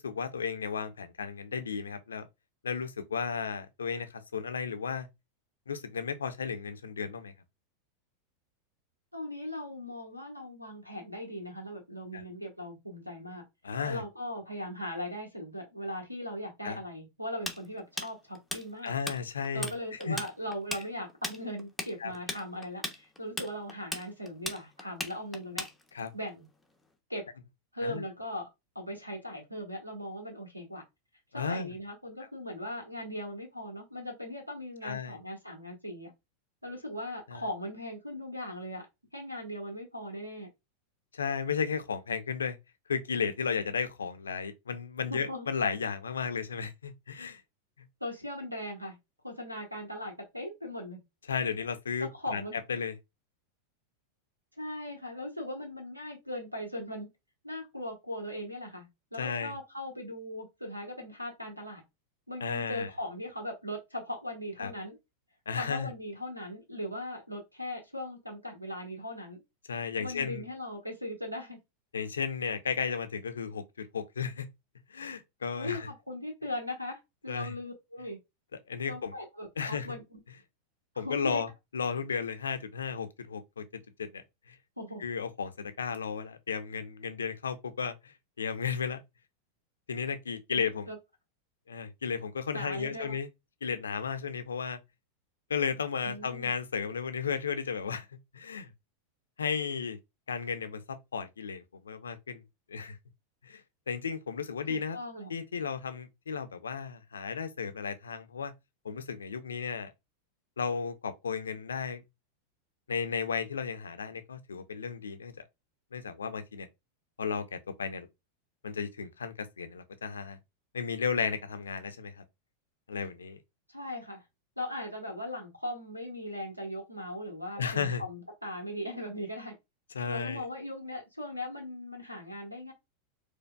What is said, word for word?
สึกว่าตัวเองเนี่ยวางแผนการเงินได้ดีไหมครับ? แล้ว แล้วรู้สึกว่าตัวเองเนี่ยขัดสนอะไร หรือว่ารู้สึกเงินไม่พอใช้ หรือเงินชนเดือนบ้างไหมครับ? ตรงนี้เรามองว่าเราวางแผนได้ดีนะคะ เราแบบเรามคีรับ เงินเก็บเราภูมิใจมาก อแล้วเราา ก็พยายามหารายได้เสริมด้วย เวลาที่เราอยากไดค้อะไร รับ เพราะว่าเราเป็นคนที่แบบชอบช็อปปิงมาอก า ใช่ เราก็เลยรู้สึกว่าเรา เราไม่อยากเอาเงินเก็บมครับ าทำอะไรแล้ว เรารู้สึกว่าเราหางานเสริมดีกว่าทำ แล้วเอาเงินตรงเนี้ยครับ แบ่งเก็บเพอิ่ม แล้า วก็เอาไปใช้จ่ายเพิ่ม เงี้ย เรามองว่ามันโอเคกว่า สอา มัยนี้นะคะคุณ ก็ครับ คือเหมือนว่างานเดียวมันไม่พอเนาะ มันจำเป็นที่จะต้องมีใชงาน สอง ่ งาน สาม งาน สี่ เงี้ย เรารู้สึกว่าใชของ่ มันแพงขึ้นทุกอย่างเลยอะ แค่งานเดียวมันไม่พอแน่ ๆ ใช่ ไม่ใช่แค่ของแพงขึ้นด้วย คือกิเลสที่เราอยากจะได้ของหลาย มัน มันเยอะ มันหลายอย่างมาก ๆ เลยใช่ไหม? social มันแรงค่ะ โฆษณาการตลาดก็เต็มไปหมดเลย ใช่ เดี๋ยวนี้เราซื้อแล้วขผอ่านแอปงมัน ได้เลย ใช่ค่ะ เรารู้สึกว่ามัน มันง่ายเกินไปจนมันน่ากลัว กลัวตัวเองเนี่ยแหละค่ะ แล้ใชวก็ชอ่ บเข้าไปดู สุดท้ายก็เป็นทาสการตลาด บางอทีเจอขา องที่เขาแบบลดเฉพาะวันนี้เทคร่ับ นั้น อคำว่าวันา นี้เท่านั้น หรือว่าลดแค่ช่วงจำกัดเวลานี้เท่านั้น ใช่ อย่างมันเช่น ดึงให้เราไปซื้อจนได้ อย่างเช่น เนี่ย ใกล้ ๆ จะมาถึง ก็คือ หกจุดหก ใช่ไหม ก็ อุ๊ย ขอบคุณที่เตือนนะคะ ใชเรา่ ลืมเลย แต่อันนี้ผม เราก็อาจจะแบบช็อปมัน ผโอมก็รอ เคค่ะ รอทุกเดือนเลย ห้าจุดห้า หกจุดหก เจ็ดจุดเจ็ด เนี่ย โอ้โคือฮ เอาของใส่ตะกร้ารอไว้แล้ว เตรียมเงิน เงินเดือนเข้าปุ๊บก็เตรียม เงิน ไว้แล้ว ทีนี้น่ะกิ กิเลสผม อา กิเลสผมก็ค่อหนนาทางเยอะชเลยใช่่วงไหม? นี้ กิเลสหนามากช่วงนี้ เพราะว่าก็เลยต้องมาอืทำงาม นเสริมอะไรพวกนี้ เพื่อ เพื่อที่จะแบบ ว่า ให้การเงินเนี่ยมันซัปพอร์ตกิเลสผมเพิ่มมากขึ้น แต่จริง ๆ ผมรู้สึกว่าถดูีกนะครับ ที่ ต้องเลยค่ะ ที่เราทำ ที่เราแบบว่าหารายได้เสริมหลาย ๆ ทาง เพราะว่าผมรู้สึกในยุคนี้เนี่ย เรากอบโกยเงินได้ ใน ในวัยที่เรายังหาได้เนี่ย ก็ถือว่าเป็นเรื่องดี เนื่องจาก เนื่องจากว่าบางทีเนี่ย พอเราแก่ตัวไปเนี่ย มันจะถึงขั้นเกษียณเนี่ย เราก็จะ ไม่มีเรี่ยวแรงในการทำงานแล้ว ใช่ไหมครับ อะไรแบบนี้ ใช่ค่ะ เราอาจจะแบบว่าหลังค่อมไม่มีแรงจะยกเมาส์ หรือว่าถือคอมก็ตาไม่ดี อะไรแบบนี้ก็ได้ ใชเราก็มอง่ ว่ายุคเนี้ย ช่วงเนี้ยมัน มันหางานได้ง่าย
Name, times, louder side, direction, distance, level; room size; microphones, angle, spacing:
voice 1, 0.0-2.3 2.6-5.1 5.7-7.3 12.1-12.2 13.6-14.0 16.6-16.8 18.8-20.2 22.0-22.1 25.9-26.1 27.8-28.0 31.3-31.7 34.8-35.2 37.3-37.4 41.1-42.6 42.9-47.4 51.3-52.9 59.2-59.5 62.4-62.9 64.6-64.7 65.5-65.9 69.7-70.4 71.9-74.5 74.9-75.9 77.3-77.5 78.7-79.1 79.6-80.0 81.0-81.5 81.7-84.6 85.0-89.0 89.9-90.9 91.7-93.3 93.6-94.8 95.5-98.1 98.3-98.7 99.4-100.0 100.3-102.4 102.7-103.0 103.4-105.0 105.3-108.5 108.8-109.9 110.6-112.0 112.9-115.3 115.9-116.7 117.2-118.1 118.6-120.4 120.7-122.2 122.9-123.4 127.6-128.0 129.9-130.4, left 6 dB, 70° left, 0.5 m, -34 dB
voice 2, 9.1-13.4 13.8-18.9 19.5-25.7 26.1-26.5 27.1-27.3 27.7-28.5 28.7-30.8 31.3-36.1 36.6-38.9 39.1-40.5 45.1-45.4 48.0-49.0 49.2-51.0 52.1-52.5 54.6-57.1 57.4-61.8 62.3-64.9 65.5-69.4 70.0-71.6 75.5-78.2 78.8-80.2 81.0-81.4 84.8-85.0 90.5-91.0 92.5-93.1 96.0-96.5 104.7-105.3 123.7-124.2 124.6-129.5 130.1-132.7, left 1 dB, 90° right, 1.1 m, -39 dB
Tools, 17.5-19.2 19.4-19.8 20.0-26.1, left 2 dB, 5° left, 0.6 m, -36 dB
4.5 x 2.2 x 2.3 m
figure-of-eight pair, 90°, 0 cm